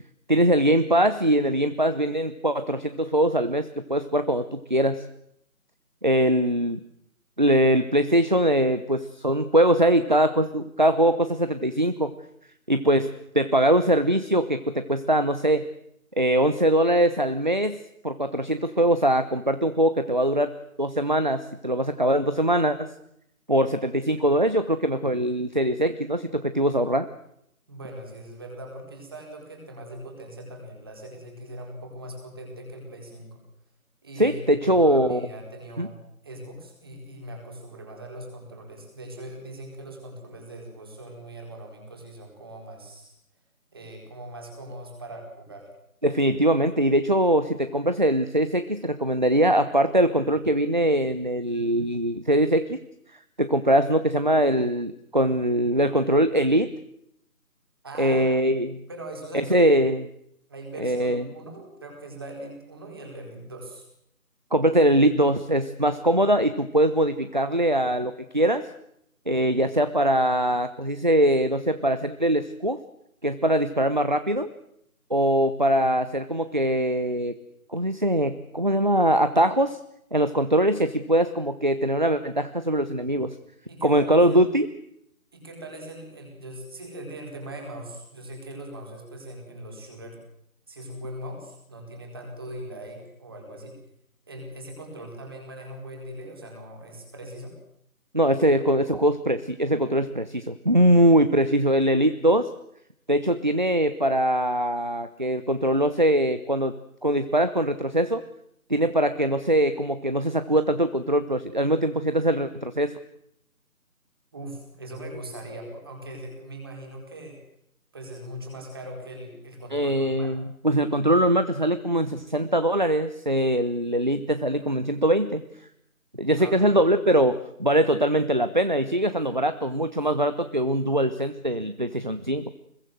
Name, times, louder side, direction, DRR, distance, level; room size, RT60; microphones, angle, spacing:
voice 1, 0.3-5.0 6.0-6.8 7.4-12.1 12.7-13.1 13.3-15.6 16.2-17.8 18.0-20.5 20.8-22.9 23.5-27.1 34.2-35.2 35.8-35.9 46.0-52.8 53.4-56.7 58.0-58.8 59.3-60.0 60.8-61.2 64.5-68.6 69.3-72.8 73.2-74.5 75.1-77.3 77.7-79.8 80.1-83.3 83.8-84.7 98.1-102.5 103.1-106.7 107.0-108.2 108.7-112.9 119.7-125.4 126.2-132.5, right 1 dB, 30° right, 12 dB, 1.0 m, -22 dB
voice 2, 27.7-33.4 34.0-36.0 36.2-43.1 43.7-45.7 57.8-58.3 58.9-59.8 60.5-63.9 83.7-84.4 85.3-90.2 90.7-93.8 94.3-97.5 114.3-117.4 117.9-120.4 126.4-126.8, right 1 dB, 15° right, 2 dB, 4.5 m, -40 dB
25.5 x 22.0 x 7.8 m, 0.75 s
figure-of-eight pair, 175°, 44 cm